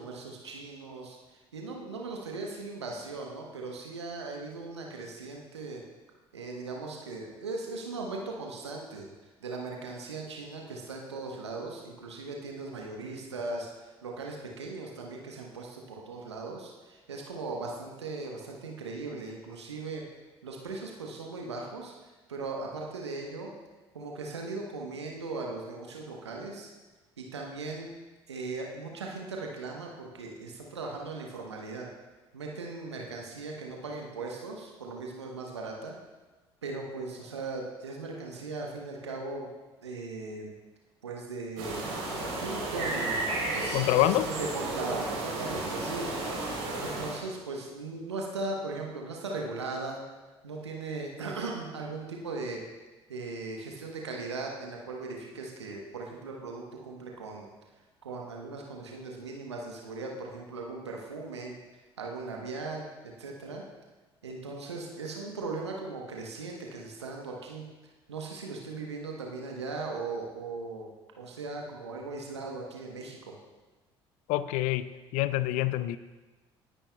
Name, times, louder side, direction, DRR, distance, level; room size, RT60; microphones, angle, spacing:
voice 1, 0.0-5.8 6.3-9.1 9.4-20.0 20.4-23.5 23.9-26.7 27.2-27.9 28.3-31.9 32.3-36.0 36.6-39.5 39.8-40.5 41.0-41.9 42.4-43.2 43.5-46.1 46.8-50.0 50.4-52.6 53.1-57.5 58.0-61.5 62.0-63.6 64.2-67.6 68.1-70.9 71.2-73.4, right 3 dB, 85° right, 0 dB, 1.0 m, -38 dB
sound 1, 41.6-47.2, right 2 dB, 70° right, 3.5 m, -33 dB
voice 2, 43.7-44.3 74.3-74.8 75.1-76.0, left 15 dB, 60° left, 14 dB, 0.5 m, -26 dB
17.5 x 9.9 x 2.2 m, 1.2 s
figure-of-eight pair, 55°, 14 cm